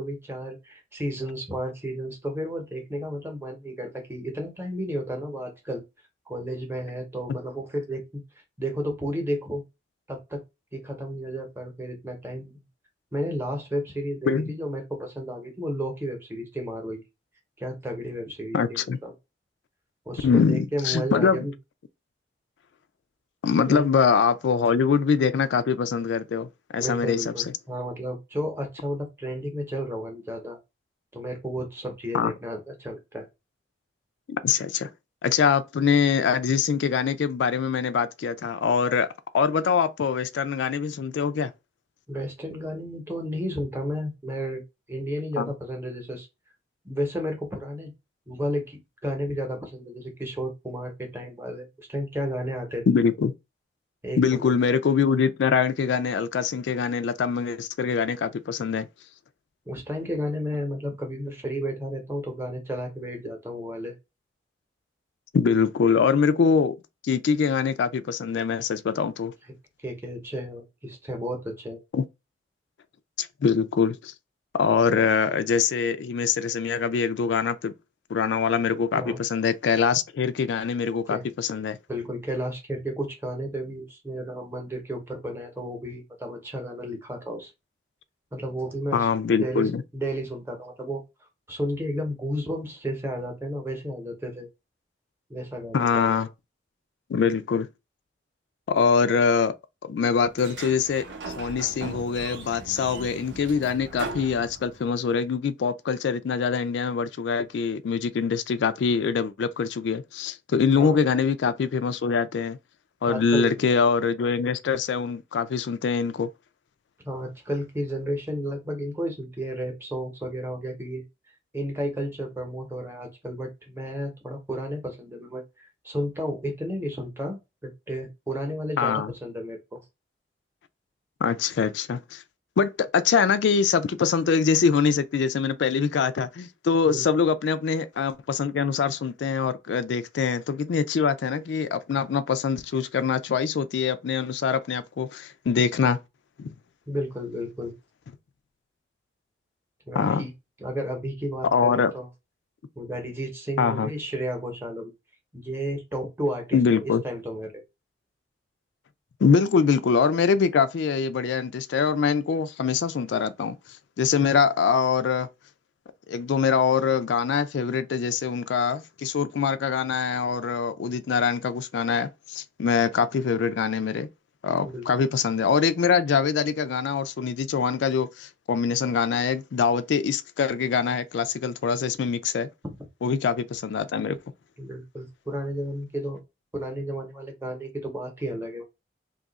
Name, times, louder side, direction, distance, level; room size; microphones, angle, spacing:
voice 1, 0.0-5.8 6.3-8.2 8.6-9.6 10.1-10.4 10.7-12.6 13.1-17.0 17.6-19.1 20.1-21.5 23.7-23.9 26.8-30.6 31.1-33.3 42.1-44.6 44.9-46.3 46.8-47.9 48.3-52.9 54.0-54.5 59.7-63.9 69.8-71.8 78.9-79.2 81.1-81.2 81.9-87.5 88.3-89.1 89.4-91.0 91.5-94.5 95.3-96.2 110.8-111.0 113.1-113.7 117.0-121.1 121.5-129.8 136.9-137.1 146.9-147.7 149.9-150.3 150.6-152.1 152.8-154.9 155.3-157.6 174.6-174.9 184.6-186.2 186.5-188.6, equal, 15° right, 0.8 m, -32 dB
voice 2, 18.5-19.0 20.2-21.4 23.4-27.3 32.1-32.3 34.3-34.9 35.2-39.1 39.3-41.5 45.4-45.5 52.9-53.3 54.2-58.9 65.3-66.8 67.0-69.3 71.9-72.0 73.2-74.1 74.5-77.7 78.1-81.8 88.9-89.8 95.7-96.3 97.1-97.7 98.7-99.5 99.9-101.1 101.4-112.6 113.0-116.3 128.8-129.1 131.2-132.2 132.6-146.0 146.4-146.5 149.9-150.2 151.5-151.9 153.6-153.9 156.5-157.0 159.2-163.6 164.0-165.3 166.1-174.1 174.4-182.5 183.0-184.2, left 6 dB, 80° left, 0.3 m, -23 dB
Sliding door, 100.3-105.0, right 3 dB, 85° right, 0.7 m, -38 dB
2.7 x 2.4 x 3.9 m
head